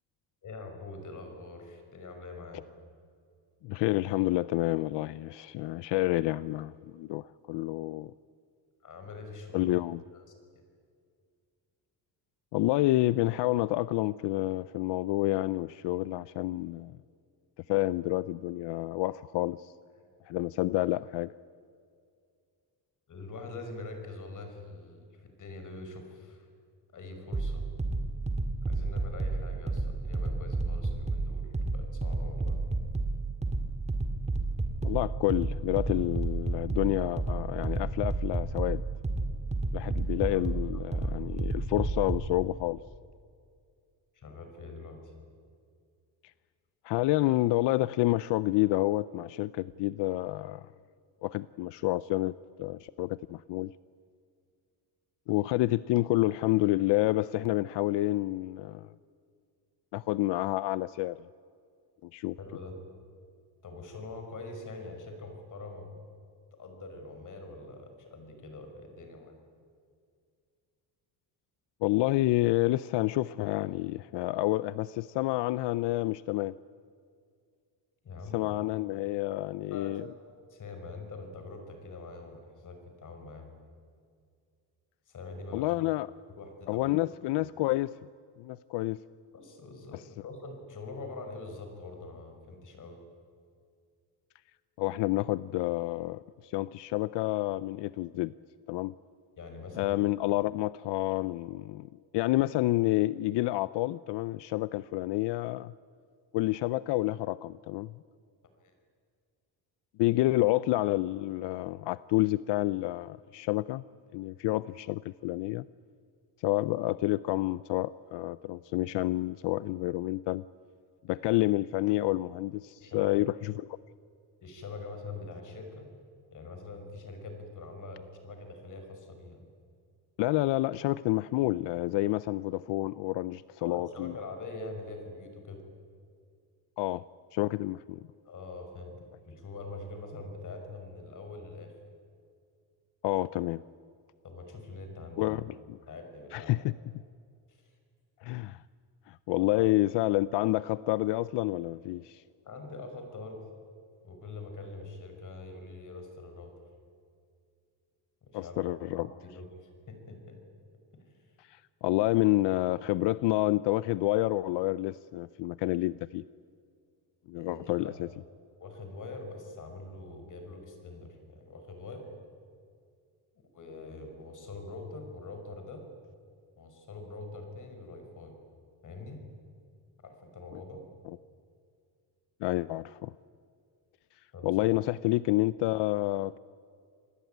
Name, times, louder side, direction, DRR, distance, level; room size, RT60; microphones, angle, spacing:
voice 1, 0.4-2.6 8.8-9.8 10.1-10.2 20.0-20.1 23.1-26.5 26.9-27.7 28.7-32.6 40.3-40.4 41.0-41.1 44.1-45.1 62.4-62.8 63.6-65.9 66.5-69.3 78.0-78.5 79.7-83.5 85.1-85.7 86.4-86.9 89.3-90.0 90.2-93.0 99.4-100.0 108.6-108.7 121.1-121.2 122.8-123.1 124.4-125.9 126.3-129.4 133.6-135.6 138.2-141.7 144.2-145.4 145.9-146.5 147.5-147.8 149.4-149.7 152.4-153.4 154.0-156.5 158.2-160.4 160.9-161.3 167.3-168.0 168.6-172.1 173.4-175.8 176.6-178.4 178.8-179.2 180.0-180.8 184.3-184.7, left 3 dB, 45° left, 5 dB, 5.8 m, -44 dB
voice 2, 3.6-8.1 9.5-10.0 12.5-17.0 17.7-19.7 20.3-21.3 34.8-38.8 39.7-42.8 46.8-50.7 51.2-53.7 55.3-58.9 59.9-61.2 62.1-62.4 71.8-76.5 78.3-80.0 85.5-86.1 86.7-87.9 88.4-89.0 94.8-98.3 98.7-98.9 99.8-101.9 102.1-105.7 106.3-107.9 110.0-113.8 114.1-115.6 116.4-120.4 121.1-123.6 130.2-134.1 136.8-137.0 137.3-138.0 143.0-143.6 145.2-145.4 146.3-146.7 148.2-148.6 149.1-152.2 158.3-159.1 161.5-166.2 167.3-168.1 182.4-183.1 184.4-186.4, left 17 dB, 90° left, 18 dB, 0.6 m, -29 dB
sound 1, 27.3-42.3, right 2 dB, 15° right, 2.2 m, -31 dB
27.5 x 20.0 x 9.3 m, 2.2 s
cardioid pair, 140°, 41 cm